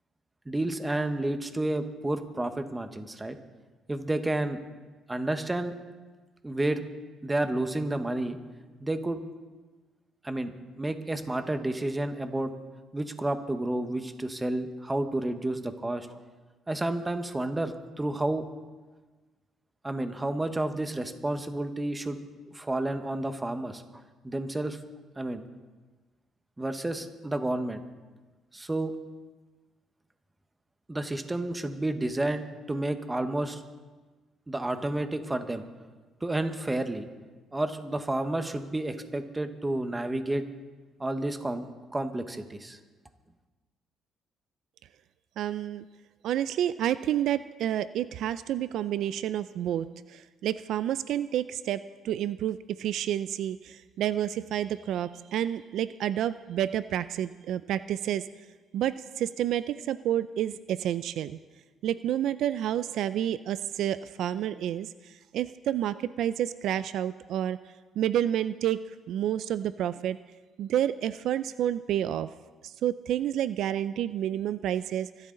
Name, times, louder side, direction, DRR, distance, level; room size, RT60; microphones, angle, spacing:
voice 1, 0.5-3.4 3.9-4.6 5.1-5.7 6.4-6.8 7.2-8.4 8.8-9.2 10.2-10.5 10.8-12.5 12.9-16.2 16.7-18.5 19.8-22.2 22.5-23.8 24.2-24.8 25.2-25.4 26.6-27.8 28.5-28.9 30.9-33.6 34.5-35.6 36.2-37.1 37.5-40.4 41.0-41.7 41.9-42.8, right 1 dB, 10° right, 8 dB, 1.1 m, -30 dB
voice 2, 45.4-45.8 46.2-58.3 58.7-61.4 61.8-67.6 68.0-68.8 69.1-70.2 70.6-72.3 72.6-75.3, right 11 dB, 70° right, 14 dB, 0.4 m, -29 dB
24.5 x 12.5 x 3.8 m, 1.3 s
cardioid pair, 130°, 0 cm